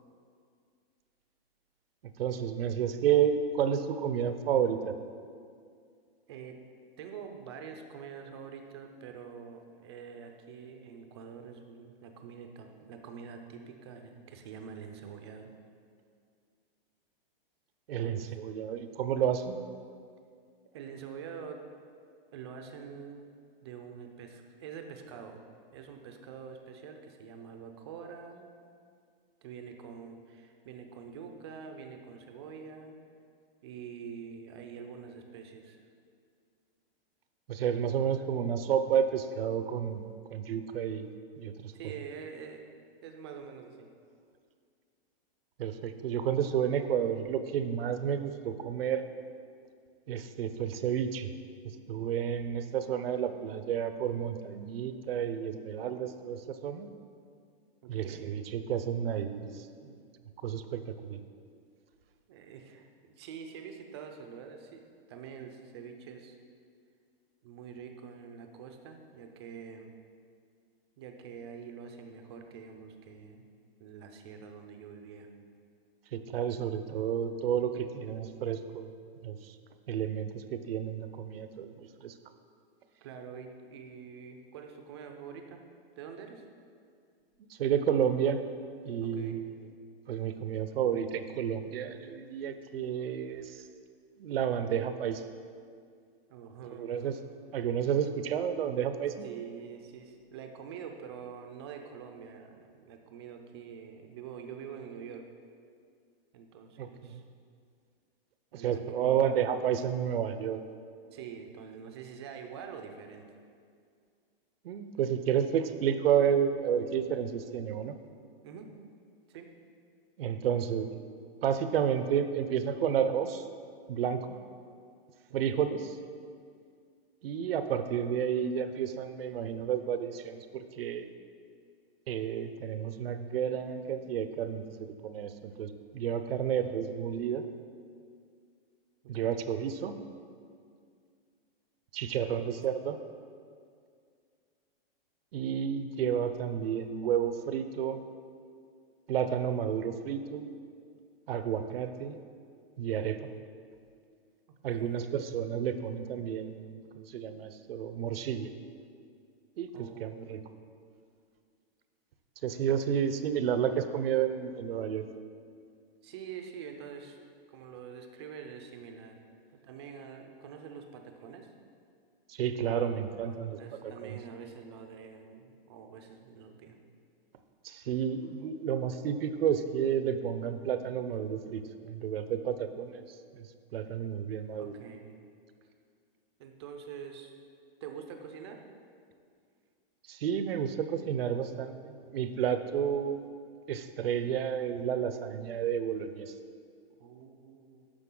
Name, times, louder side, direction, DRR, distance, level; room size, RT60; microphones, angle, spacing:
voice 1, 2.0-4.9 17.9-19.6 37.5-40.0 40.3-41.1 41.4-41.7 45.6-49.0 50.1-51.3 51.6-56.9 57.9-60.0 60.4-61.2 76.1-78.9 79.2-79.6 79.9-82.1 87.5-88.4 88.8-89.7 90.1-93.6 94.2-95.2 96.7-97.2 97.5-99.3 106.8-107.2 108.5-110.6 114.6-118.0 120.2-121.0 121.4-123.5 123.9-124.4 125.3-126.0 127.2-131.1 132.1-137.4 139.1-139.9 141.9-143.0 145.3-148.0 149.1-150.5 151.3-152.2 152.8-153.3 154.6-158.5 159.6-160.4 162.4-165.1 172.3-174.2 177.6-184.7 190.1-193.2 193.7-196.3, right 8 dB, 70° right, 10 dB, 0.7 m, -31 dB
voice 2, 7.0-15.5 18.0-18.5 20.7-21.6 22.3-23.3 23.6-25.4 25.7-28.5 29.4-33.0 33.6-35.8 41.7-42.6 43.0-43.9 55.8-56.0 57.8-58.2 62.3-64.8 65.1-66.4 67.4-69.9 71.0-73.5 73.8-75.3 83.0-85.6 86.0-86.4 89.0-89.4 96.3-96.9 99.2-105.3 106.3-107.2 108.5-109.2 111.1-113.3 118.4-118.7 119.3-119.5 125.4-125.6 139.1-139.4 142.1-142.5 154.7-155.1 159.7-160.2 166.0-167.2 167.5-169.2 169.5-171.5 173.2-176.8 184.6-185.1 186.4-187.3 187.8-188.6 197.0-197.9, right 7 dB, 25° right, 4 dB, 0.5 m, -46 dB
9.8 x 6.6 x 3.8 m, 2.2 s
hypercardioid pair, 170°, 30 cm